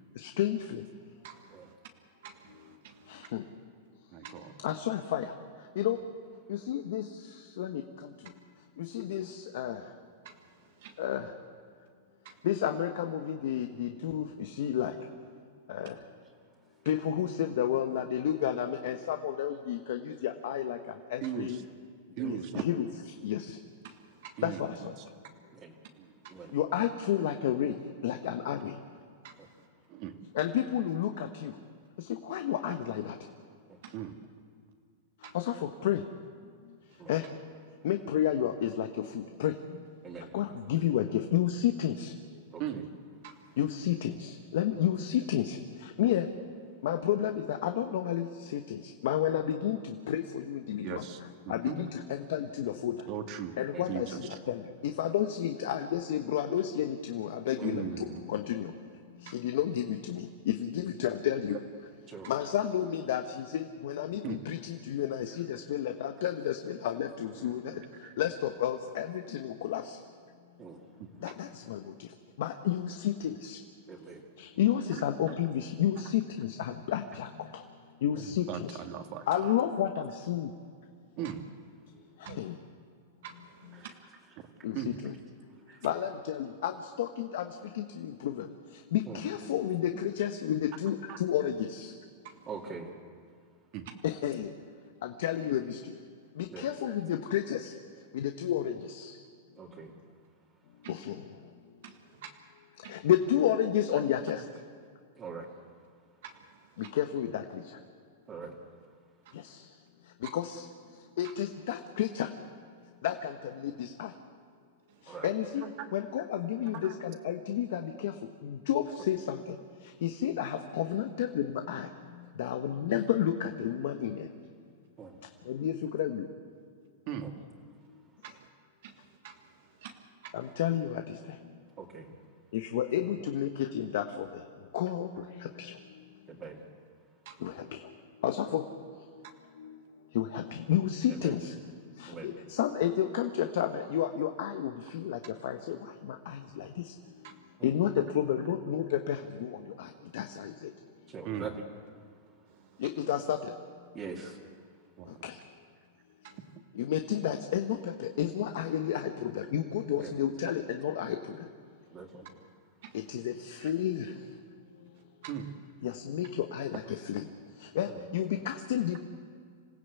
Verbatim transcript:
strangely. Hmm. My God. I saw a fire. You know, you see this, let me come to, you see this, uh, uh, this American movie, they, they do, you see, like, uh, people who save the world, now they look at them, and some of them, they can use their eye like an X-ray. Heroes. Heroes. Yes. That's what I saw. Your eye through like a ray, like an array. Mm. And people will look at you and say, why your eye like that? Mm. Also for pray. Eh? Make prayer your, is like your food. Pray. Amen. God will give you a gift. You will see things. Okay. You see things. Let me, you see things. Me, eh, my problem is that I don't normally see things. But when I begin to pray for you individuals, yes. I begin to enter into the fold. Oh, true. And what I see, I tell you. If I don't see it, I just say, bro, I don't see anything. I beg you mm. to continue. He did not give it to me. If he give it to me, I'll tell you. True. My son told me that he said, when I'm even mm. preaching to you and I see the spirit left, I'll tell you the spirit I left you. So let's talk about everything will collapse. Mm. That, that's my motive. But you see things. Yours is an open vision. You see things. You see things. I love what I'm seeing. Mm. You see things. But let me tell you, I'm talking, I'm speaking to you in proverb. Be oh. careful with the creatures with the two two oranges. Okay. I'm telling you a mystery. Be yes. careful with the creatures with the two oranges. Okay. Mm-hmm. The two oranges on their chest. All right. Be careful with that creature. All right. Yes. Because it is that creature that can terminate this eye. Right. And you see, when God has given you this kind of eye, it means that be careful. Job says something. He said, I have covenanted with my eye that I will never look at a woman in it. Mm. I'm telling you what is there. Okay. If you are able to make it in that form, God will help you. Amen. He will help you. Also, for He will help you. You will see Amen. Things. Amen. Some, if you come to a time, your your eye will feel like a fire. Say, why my eye is like this? It's not a problem. No, no pepper has no on your eye. That's how it's it. Sure. Mm. It, it has started. Yes. Okay. You may think that it's not pepper. It's not any eye problem. You go to us, they will tell it it's not eye problem. It is a flame. Mm. Yes, make your eye like a flame. Yeah? You'll be casting deep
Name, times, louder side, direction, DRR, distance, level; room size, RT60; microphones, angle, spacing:
voice 1, 0.2-0.8 3.1-3.4 4.6-5.3 5.8-6.0 6.5-7.1 7.6-7.8 8.8-9.8 11.0-11.2 12.4-15.0 15.7-15.9 16.9-20.8 21.1-21.6 22.2-22.4 22.6-22.9 23.2-23.6 24.4-24.9 26.5-27.7 28.0-28.7 30.3-31.5 32.1-33.1 35.3-36.0 37.1-37.2 37.8-39.5 40.3-42.1 43.6-45.6 46.0-46.3 46.8-48.3 48.5-51.0 51.5-52.9 53.6-57.9 58.3-58.7 59.3-61.6 62.3-67.8 68.2-70.0 71.2-71.8 72.4-73.6 74.4-77.3 78.0-78.8 79.3-80.5 82.4-82.5 84.6-85.1 85.8-87.5 87.7-88.5 88.9-91.9 94.0-94.5 95.0-95.8 96.4-97.7 98.1-99.1 100.9-101.2 102.9-104.4 106.9-107.6 110.3-110.6 111.2-112.3 113.0-114.1 115.2-115.7 115.9-118.1 118.4-119.4 120.0-121.9 122.4-124.3 125.5-126.3 130.3-131.0 132.5-134.3 134.7-135.1 135.4-135.7 137.4-137.8 138.2-138.6 139.6-139.7 140.1-141.5 142.0-145.8 146.1-146.7 147.6-150.7 152.8-153.5 155.2-155.4 156.8-161.2 162.9-164.1 165.8-166.3 166.5-167.2 167.7-169.0, left 10 dB, 70° left, 6 dB, 1.2 m, -31 dB
voice 2, 1.2-1.7 2.2-3.3 4.2-4.3 10.2-11.0 12.2-12.4 23.8-24.4 26.2-26.4 29.2-29.7 33.8-33.9 35.2-35.4 36.9-37.0 43.2-43.6 59.2-59.4 82.2-82.4 83.2-83.9 92.2-92.5 100.8-101.0 101.8-102.3 102.8-102.9 106.2-106.9 109.2-109.5 111.2-111.3 114.9-115.1 128.2-128.5 128.8-130.3 137.2-137.4 147.2-147.3 152.5-152.9 156.2-156.4 162.8-163.0 165.2-165.3, right 9 dB, 70° right, 4 dB, 1.7 m, -50 dB
voice 3, 4.1-4.5 21.2-21.6 22.2-22.6 24.4-25.0 26.0-26.1 29.9-30.2 33.9-34.1 42.6-42.9 50.8-51.2 51.5-51.8 53.1-53.6 53.9-54.4 57.6-58.2 61.3-61.6 64.2-64.4 67.4-68.1 74.9-75.0 78.2-79.6 81.2-81.4 84.7-85.0 91.1-91.2 93.7-93.9 115.6-115.9 116.7-116.9 127.1-127.3 146.6-146.7 151.2-151.5 155.0-155.2 163.6-163.7 165.3-165.4, right 10 dB, 45° right, 6 dB, 2.1 m, -38 dB
voice 4, 40.0-40.3 42.5-42.8 44.7-44.8 46.0-46.1 51.8-51.9 53.7-53.9 57.6-57.7 62.1-62.3 65.3-65.4 70.6-70.9 73.9-74.3 78.0-78.2 79.4-79.5 81.2-81.3 83.7-83.9 84.4-84.5 85.6-85.9 89.1-89.3 89.9-90.0 92.5-93.0 96.5-96.7 99.5-100.0 100.7-100.8 105.1-106.1 108.3-108.6 115.1-115.3 125.0-125.3 127.2-127.3 131.8-132.3 136.3-136.7 141.1-141.4 142.0-142.4 147.6-147.8 151.1-151.7 152.2-152.4 153.9-154.4 154.8-154.9 159.9-160.1 161.9-162.3 167.9-168.0, right 5 dB, 25° right, -3 dB, 2.6 m, -44 dB
27.0 x 16.0 x 8.4 m, 2.1 s
hypercardioid pair, 130°, 0 cm